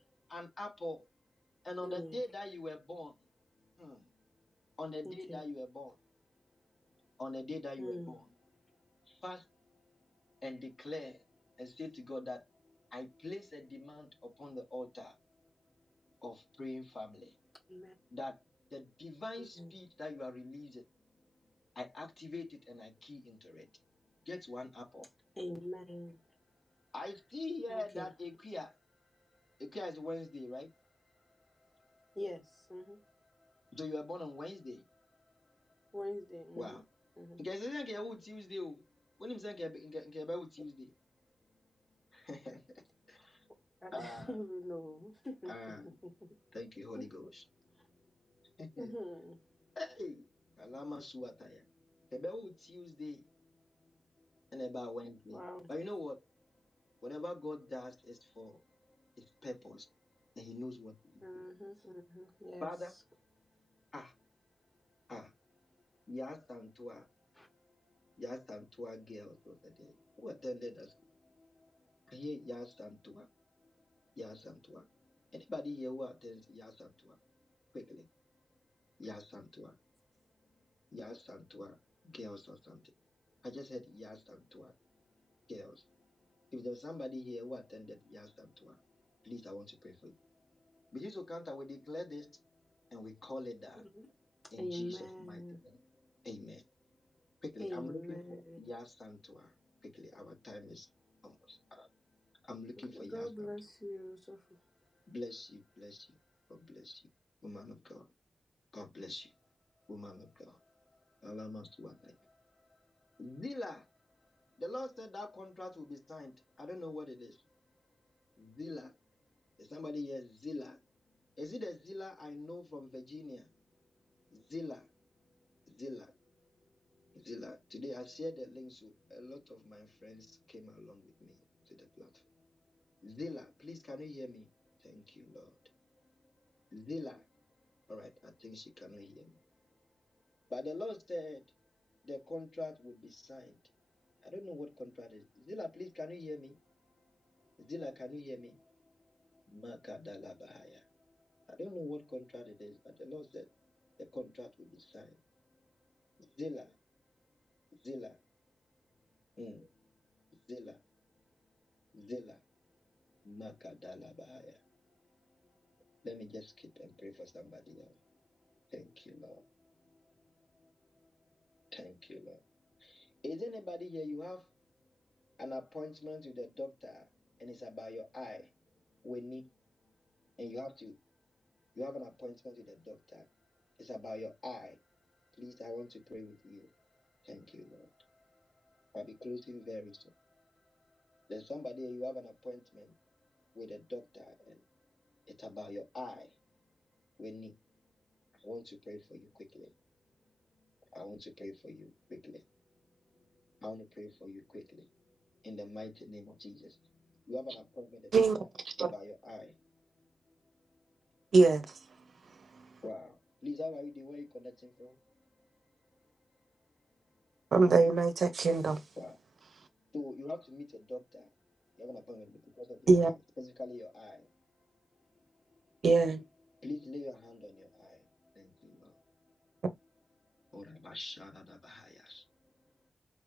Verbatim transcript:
an apple, and on mm. the day that you were born, hmm, on the day okay. that you were born, on the day that you mm. were born, fast and declare and say to God that I place a demand upon the altar of praying family. Amen. That the divine mm-hmm. speed that you are releasing, I activate it and I key into it. Get one apple. Amen. I see here okay. that Equia, Equia is Wednesday, right? Yes. Mm-hmm. So you were born on Wednesday? Wednesday. Mm-hmm. Wow. Mm-hmm. Because it's like Tuesday. When you say about Tuesday? I don't know. uh, thank you, Holy Ghost. Mm-hmm. Hey, Alama Suataya. About Tuesday and about Wednesday. Wow. But you know what? Whatever God does is for His purpose, and He knows what He does. Mm-hmm, mm-hmm. Yes. Father, ah, ah, Yas Santua, Yas Santua girls of the day who attended us. I hear Yas Santua, Yas Santua. Anybody here who attends Yas Santua? Quickly. Yas Santua, Yas Santua girls or something. I just said Yas Santua girls. If there's somebody here who attended Yas Santua, please, I want to pray for you. Because you can't, we declare this and we call it that in Amen. Jesus' mighty name. Amen. Quickly, Amen. I'm looking for Yas Santua. Quickly, our time is almost up. I'm looking for Yas Santua. God bless you, Sophie. Bless you, bless you. God bless you, woman of God. God bless you, woman of God. Zilla. The Lord said that contract will be signed. I don't know what it is. Zilla. Is somebody here? Zilla. Is it a Zilla I know from Virginia? Zilla. Zilla. Zilla. Today I shared the link, so a lot of my friends came along with me to the platform. Zilla. Please, can you hear me? Thank you, Lord. Zilla. All right, I think she cannot hear me. But the Lord said the contract will be signed. I don't know what contract is. Zilla, please, can you hear me? Zilla, can you hear me? Makadala Bahaya. I don't know what contract it is, but the Lord said the contract will be signed. Zilla. Zilla. Mm. Zilla. Zilla. Makadala Bahaya. Let me just skip and pray for somebody else. Thank you, Lord. Thank you, Lord. Is anybody here, you have an appointment with the doctor and it's about your eye, Winnie, and you have to, you have an appointment with the doctor, it's about your eye. Please, I want to pray with you. Thank you, Lord. I'll be closing very soon. There's somebody here, you have an appointment with a doctor and it's about your eye, Winnie. I want to pray for you quickly. I want to pray for you quickly. I want to pray for you quickly. In the mighty name of Jesus. You have an appointment about your eye. Yes. Wow. Please, how are you doing? Where are you connecting from? From the United Kingdom. Wow. So you have to meet a doctor. You have an appointment because of your yeah. eye, specifically your eye. Yeah. Please lay your hand on your eye. Thank you, Lord.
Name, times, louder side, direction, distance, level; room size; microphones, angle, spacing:
voice 1, 0.3-1.0 1.6-3.1 3.8-4.0 4.8-5.9 7.2-8.2 9.2-9.4 10.4-11.2 11.6-12.4 12.9-15.1 16.2-17.3 18.1-18.3 18.7-20.8 21.8-23.6 24.3-25.0 26.9-28.7 29.6-30.7 33.7-34.8 36.6-36.8 37.4-38.8 39.2-40.9 42.1-42.6 43.1-43.2 43.9-44.3 45.5-45.9 46.5-47.4 48.6-49.0 49.8-50.2 50.6-51.6 52.1-53.2 54.5-55.4 55.7-56.2 57.0-58.5 59.4-59.8 60.4-60.9 62.6-62.9 63.9-64.1 65.1-65.3 66.1-67.0 68.2-69.9 70.2-70.9 72.1-73.2 74.2-74.8 75.3-77.1 77.7-78.0 79.0-79.7 80.9-81.8 82.1-82.8 83.4-84.7 85.5-85.7 86.5-88.7 89.3-90.1 90.9-92.3 92.9-93.8 94.5-95.4 96.2-96.6 97.4-99.4 99.9-100.8 101.2-101.8 102.5-103.3 105.1-106.0 106.5-107.0 107.4-108.0 108.7-109.3 109.9-110.3 111.2-111.9 113.2-113.8 114.6-116.3 116.6-117.3 118.4-118.9 119.7-120.8 121.4-123.4 124.5-124.8 125.8-126.0 127.2-130.3 130.5-131.3 133.0-134.4 134.8-135.5 136.7-137.2 137.9-139.3 140.5-141.4 142.1-143.5 144.2-146.5 147.7-148.5 149.5-150.8 151.6-153.4 154.1-154.7 154.9-155.1 156.4-156.6 157.8-158.1 159.4-159.7 160.5-160.7 161.9-162.3 163.2-164.5 166.0-166.5 166.8-167.9 168.7-169.4 171.7-172.4 173.2-174.4 175.4-177.0 177.4-178.4 179.0-179.4 180.4-180.9 181.8-183.2 183.8-184.7 185.4-186.7 187.3-187.8 188.9-189.9 191.3-192.9 193.6-194.5 195.4-196.3 197.2-197.5 198.4-199.6 200.9-202.4 203.6-204.8 205.4-206.7 207.3-208.0 208.8-209.5 212.8-213.1 213.4-214.9 219.0-219.2 219.9-221.3 221.8-224.2 226.6-228.0 228.4-228.8 230.5-232.2, left 2 dB, 45° left, 2.2 m, -44 dB
voice 2, 1.8-2.2 5.0-5.4 7.8-8.1 17.7-17.9 19.4-19.7 25.4-26.2 27.7-28.1 32.1-33.0 35.9-36.8 37.2-37.4 43.8-45.5 46.0-46.3 46.9-47.0 48.8-49.4 55.3-55.7 61.2-62.7 67.4-67.5 93.8-94.1 94.4-95.6 97.6-98.6 102.8-104.4, left 1 dB, 15° left, 1.7 m, -45 dB
voice 3, 211.3-211.7 217.5-218.8 222.9-223.1 225.8-226.2, right 3 dB, 75° right, 0.8 m, -23 dB
5.3 x 3.3 x 2.6 m
wide cardioid pair, 130°, 0 cm